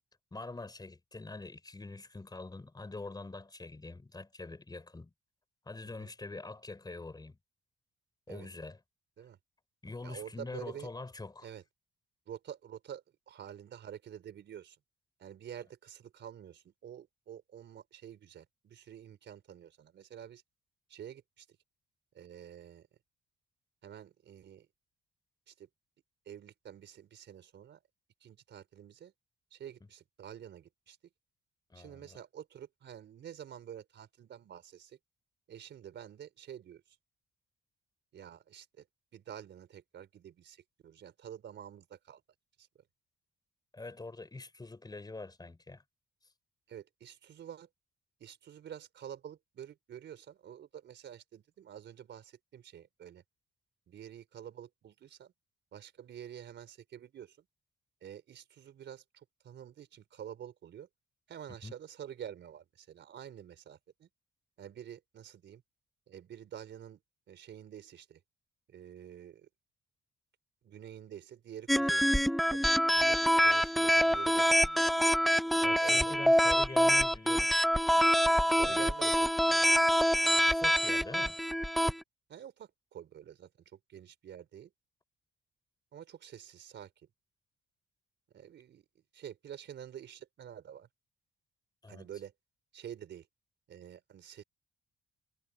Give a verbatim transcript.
Marmaris'e gittin. Hadi iki gün üç gün kaldın. Hadi oradan Datça'ya gideyim. Datça bir yakın. Hadi dönüşte bir Akyaka'ya uğrayayım. O Evet. güzel. Değil mi? Yol Ya orada üstünde böyle bir, rotalar çok. evet, rota rota halinde hareket edebiliyorsun. Yani bir yerde kısılı kalmıyorsun. O o o ma- şey güzel. Bir sürü imkan tanıyor sana. Mesela biz şeye gitmiştik. Ee, hemen ee, işte evlilikten bir, se- bir sene sonra ikinci tatilimize şeye gitmiştik. Dalyan'a gitmiştik. Şimdi Aa, mesela oturup hani ne zaman böyle tatilden bahsetsek eşim de ben de şey diyoruz. Ya işte bir Dalyan'a tekrar gidebilsek diyoruz. Yani tadı damağımızda kaldı açıkçası böyle. evet, orada İztuzu plajı var sanki. Evet, İztuzu var. İztuzu biraz kalabalık görü- görüyorsan o da mesela işte dedim ya, az önce bahsettiğim şey böyle bir yeri kalabalık bulduysan başka bir yere hemen sekebiliyorsun. E, İztuzu biraz çok tanındığı için kalabalık oluyor. Hemen Hı hı. aşağıda Sarıgerme var mesela. Aynı mesafede. Yani biri nasıl diyeyim? E, biri Dalyan'ın e, şeyindeyse işte e, güneyindeyse diğeri kuzeyinde. Hadi Milas'ın doğusundaysa diğeri batısında. Evet, sanki Öyle. ben Sarıgerme'yi biliyorum. Sarıgerme de çok güzel. Ufak bir yer değil mi? Yani ufak bir koy böyle zaten çok geniş bir yer değil. Ama çok sessiz, sakin. E, bir şey plaj kenarında işletmeler de var. Hani Evet. böyle şey de değil. E, hani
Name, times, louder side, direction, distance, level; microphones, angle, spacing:
voice 1, 0.3-5.1 5.6-7.4 8.3-8.8 9.8-11.5 31.7-32.2 43.7-45.8 61.6-61.7 75.6-77.5 78.6-78.8 80.5-81.4 91.8-92.1, left 3 dB, 20° left, 4.0 m, -44 dB
voice 2, 10.0-10.9 11.4-11.6 12.3-14.8 15.2-20.4 20.9-21.5 22.1-22.9 23.8-24.7 25.5-25.7 26.3-27.8 28.2-29.1 29.5-31.0 31.7-35.0 35.5-37.0 38.1-38.9 39.1-42.2 42.6-42.7 46.7-47.7 48.2-53.2 53.9-55.3 55.7-57.5 58.0-60.9 61.3-64.1 64.6-65.6 66.1-67.0 67.3-68.2 68.7-69.5 70.6-74.8 75.6-76.2 78.5-79.7 82.3-84.7 85.9-86.9 88.3-90.9 91.9-92.3 92.7-93.3 93.7-94.4, right 9 dB, 65° right, 4.2 m, -48 dB
sound 1, 71.7-81.9, equal, ahead, 0.4 m, -26 dB
cardioid pair, 90°, 20 cm